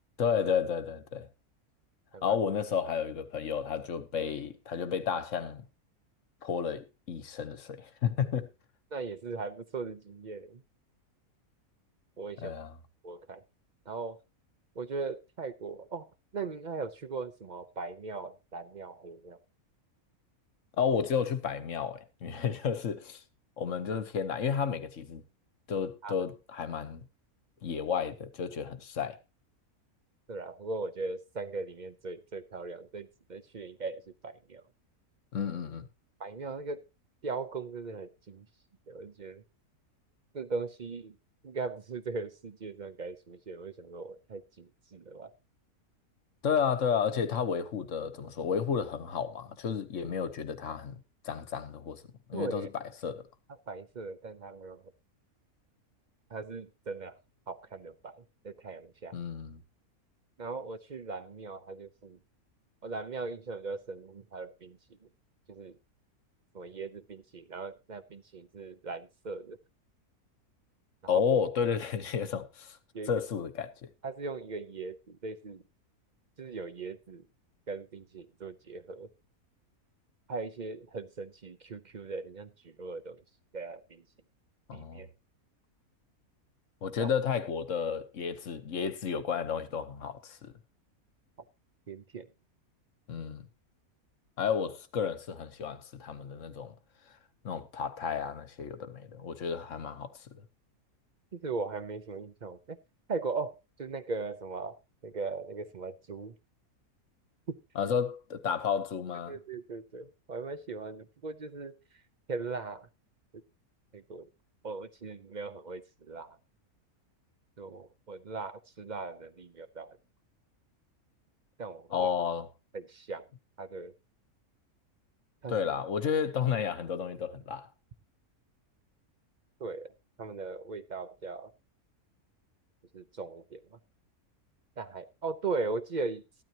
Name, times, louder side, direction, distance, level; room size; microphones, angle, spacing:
voice 1, 0.2-1.3 2.2-5.6 6.4-8.5 12.4-12.7 20.8-23.2 23.6-25.2 25.7-27.0 27.6-29.2 35.3-35.8 46.4-50.9 51.2-52.0 52.3-52.7 53.0-53.2 59.1-59.6 71.1-72.8 73.1-73.9 84.7-85.1 86.8-90.5 93.1-93.5 94.4-96.7 97.4-100.4 107.7-109.4 121.9-122.5 125.5-127.7, left 7 dB, 60° left, 1.3 m, -32 dB
voice 2, 8.9-10.6 12.2-12.5 13.0-13.4 13.9-14.2 14.8-19.4 26.0-26.1 30.3-34.6 36.2-36.8 37.2-38.5 38.9-39.4 40.3-41.1 41.4-45.3 52.3-52.7 53.7-54.8 56.3-57.2 57.5-59.1 60.4-62.2 62.8-64.8 65.5-65.8 66.5-69.6 71.0-71.2 72.9-73.1 74.0-75.6 76.4-77.2 77.7-79.1 80.3-83.2 83.5-84.0 84.7-85.1 87.0-87.1 91.9-92.3 101.3-102.8 103.1-106.3 107.5-107.6 109.3-111.8 112.3-112.9 113.3-113.4 113.9-114.3 114.6-116.4 117.6-120.0 121.6-122.1 122.7-123.3 123.6-123.9 125.4-125.5 129.6-129.9 130.2-131.5 132.9-133.8 134.8-136.2, right 4 dB, 45° right, 0.6 m, -39 dB
14.5 x 12.5 x 2.9 m
omnidirectional pair, 1.5 m